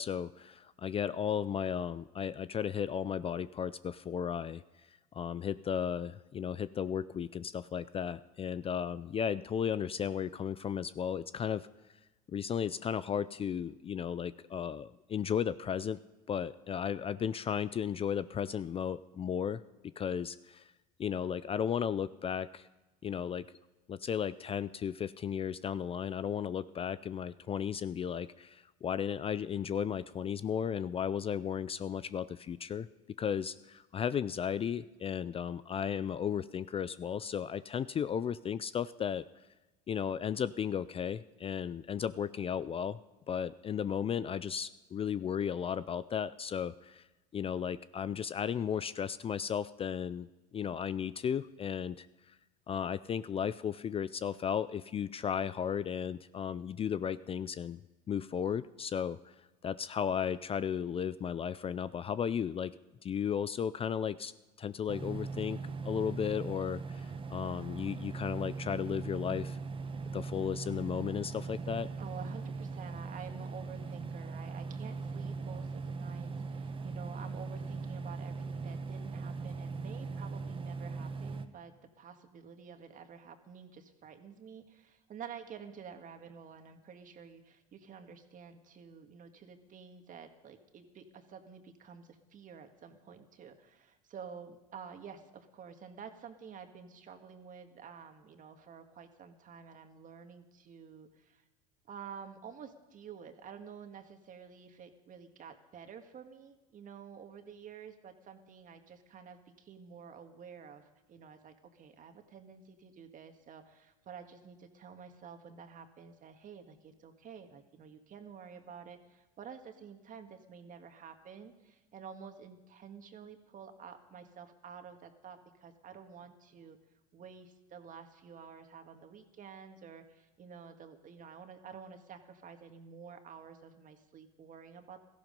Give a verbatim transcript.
So I get all of my um I, I try to hit all my body parts before I um hit the you know hit the work week and stuff like that. And um yeah, I totally understand where you're coming from as well. It's kind of recently it's kind of hard to you know like uh enjoy the present, but uh, I I've been trying to enjoy the present mo- more because you know like I don't want to look back, you know like let's say like ten to fifteen years down the line. I don't want to look back in my twenties and be like, why didn't I enjoy my twenties more, and why was I worrying so much about the future? Because I have anxiety, and um, I am an overthinker as well. So I tend to overthink stuff that, you know, ends up being okay and ends up working out well. But in the moment, I just really worry a lot about that. So, you know, like I'm just adding more stress to myself than, you know, I need to. And uh, I think life will figure itself out if you try hard and um, you do the right things and move forward. So that's how I try to live my life right now. But how about you? Like, do you also kind of like s- tend to like overthink a little bit, or um, you you kind of like try to live your life the fullest in the moment and stuff like that? Oh, one hundred percent. I, I'm an overthinker. I, I can't sleep most of the nights. You know, I'm overthinking about everything that didn't happen and may probably never happen, but the possibility of it ever happening just frightens me. And then I get into that rabbit hole, and I'm pretty sure you, you can understand to, you know, to the things that like it be, uh, suddenly becomes a fear at some point too. So, uh, yes, of course. And that's something I've been struggling with, um, you know, for quite some time, and I'm learning to um almost deal with. I don't know necessarily if it really got better for me, you know, over the years, but something I just kind of became more aware of. You know, it's like, okay, I have a tendency to do this, so but I just need to tell myself when that happens that hey, like it's okay, like you know, you can worry about it, but at the same time, this may never happen, and almost intentionally pull out myself out of that thought because I don't want to waste the last few hours I have on the weekends, or you know the you know I want to I don't want to sacrifice any more hours of my sleep worrying about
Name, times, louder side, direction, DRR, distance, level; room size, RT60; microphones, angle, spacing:
voice 1, 0.0-4.6 4.9-11.7 12.3-16.0 16.3-19.6 20.0-20.7 21.0-22.7 23.0-23.4 23.9-32.9 33.2-39.2 39.9-43.0 43.3-47.0 47.3-50.3 50.5-52.4 52.7-57.8 58.1-59.3 59.6-62.7 63.0-64.3 64.6-65.6 65.9-69.6 70.1-71.9, left 8 dB, 30° left, 16 dB, 0.5 m, -35 dB
sound 1, 64.9-81.5, right 4 dB, 25° right, 1.1 m, -40 dB
voice 2, 72.0-101.4 101.9-126.8 127.1-135.0, right 6 dB, 45° right, 6 dB, 1.9 m, -50 dB
16.5 x 14.0 x 5.3 m, 1.1 s
hypercardioid pair, 80°, 20 cm